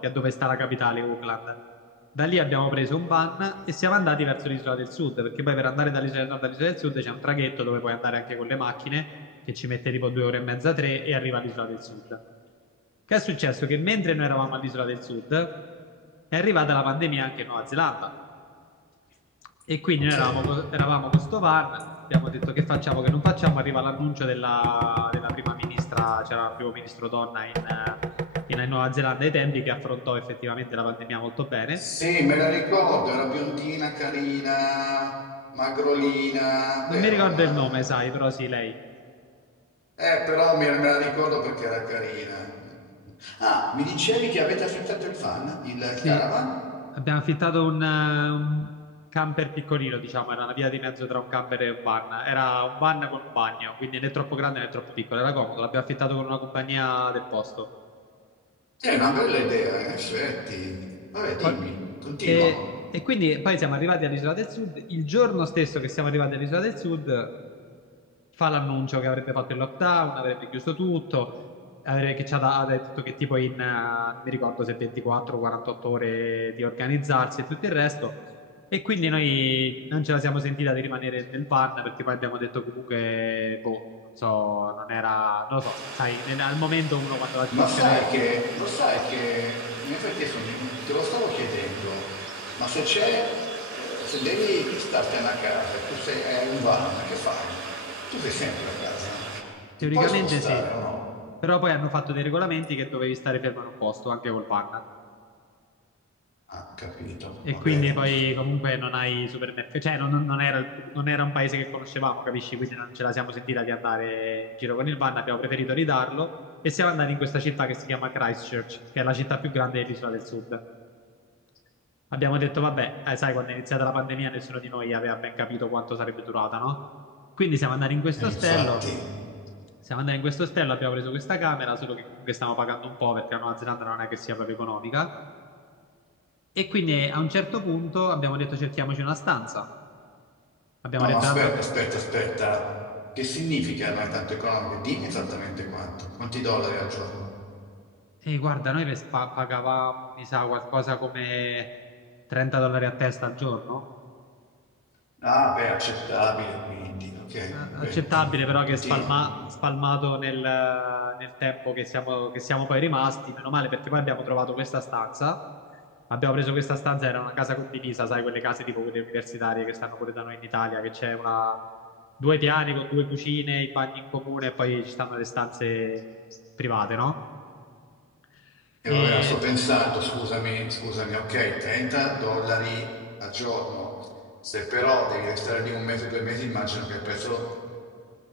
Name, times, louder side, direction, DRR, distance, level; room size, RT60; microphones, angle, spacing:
voice 1, 0.0-1.6 2.1-9.0 9.5-12.2 13.1-15.5 16.3-18.1 19.7-21.8 22.1-28.0 28.5-31.8 36.9-38.7 46.0-46.2 46.9-48.7 49.1-57.7 61.4-61.6 62.3-62.6 62.9-67.3 68.4-71.3 71.8-78.1 78.7-83.8 84.2-88.0 99.8-100.7 101.4-104.8 107.4-110.7 110.9-116.3 116.6-120.6 122.1-126.8 127.4-128.8 129.9-135.1 136.6-139.7 140.8-141.5 148.2-151.7 152.3-153.8 157.5-159.3 159.6-165.4 166.1-171.6 172.2-176.0 176.6-177.2 178.9-179.4, left 4 dB, 65° left, 10 dB, 0.6 m, -26 dB
sound 1, 20.4-21.3 22.1-23.6 24.6-26.1 27.6-28.6, right 2 dB, 35° right, 0.6 m, -26 dB
voice 2, 31.8-35.1 35.5-37.8 40.0-42.7 43.2-46.5 58.8-60.9 61.1-61.8 62.0-62.5 87.5-93.3 93.8-97.6 98.1-99.2 99.9-101.0 106.5-108.2 128.2-129.0 141.0-142.6 143.2-147.3 155.2-158.3 158.8-159.1 178.8-182.9 183.2-183.9 184.4-187.4, left 2 dB, 45° left, -1 dB, 3.1 m, -26 dB
sound 2, 85.6-99.4, right 3 dB, 60° right, 3.6 m, -37 dB
25.5 x 22.5 x 6.1 m, 2.2 s
head